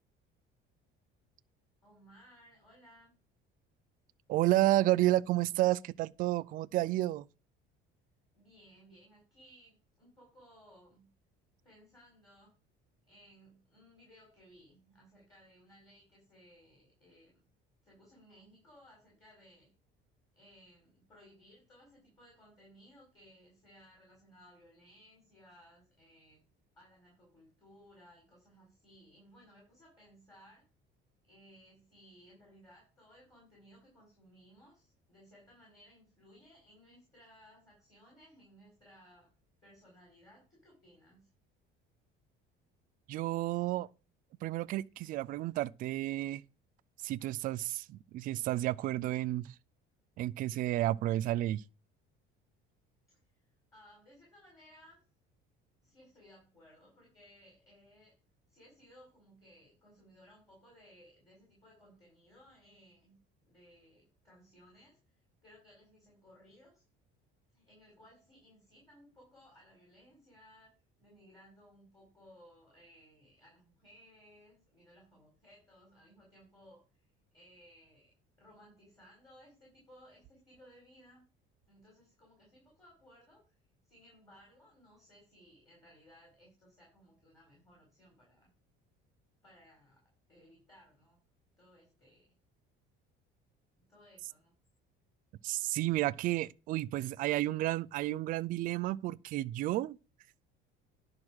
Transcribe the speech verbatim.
Omar, hola. Hola Gabriela, ¿cómo estás? ¿Qué tal todo? ¿Cómo te ha ido? Bien, bien. Aquí un poco pensando en un video que vi acerca de una ley que se, eh, se puso en México acerca de eh, prohibir todo ese tipo de contenido que sea relacionado a violencias, eh, a la narcocultura y cosas así. Y bueno, me puse a pensar eh, si en realidad todo el contenido que consumimos de cierta manera influye en nuestras acciones, en nuestra personalidad. ¿Tú qué opinas? Yo primero que quisiera preguntarte si tú estás, si estás de acuerdo en, en que se apruebe esa ley. Ah, de cierta manera, sí estoy de acuerdo, porque eh, sí he sido como que consumidora un poco de, de ese tipo de contenido, eh, de canciones, creo que les dicen corridos, en el cual sí incitan un poco a la violencia, denigrando un poco eh, a las mujeres, viéndolas como objetos, al mismo tiempo eh, romantizando este tipo, este estilo de vida. Entonces, como que estoy poco de acuerdo. Sin embargo, no sé si en realidad esto sea como que una mejor opción para, para evitar, ¿no? Todo este, todo esto, ¿no? Sí, mira que, uy, pues ahí hay un gran, hay un gran dilema porque yo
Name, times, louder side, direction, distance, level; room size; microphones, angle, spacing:
voice 1, 1.8-3.1 8.3-11.1 11.6-12.5 13.1-17.4 17.8-19.7 20.3-26.4 26.7-30.7 31.2-39.3 39.6-41.3 53.1-55.0 55.8-58.1 58.5-63.2 63.4-66.8 67.5-77.1 77.3-78.1 78.4-81.2 81.7-83.6 83.8-88.5 89.4-91.2 91.6-92.3 93.8-94.5, equal, 15° left, 4.8 m, -61 dB
voice 2, 4.3-7.2 43.1-43.9 44.4-46.4 47.0-49.5 50.2-51.6 95.4-100.0, right 15 dB, 45° right, 0.4 m, -31 dB
10.5 x 4.8 x 6.3 m
cardioid pair, 180°, 21 cm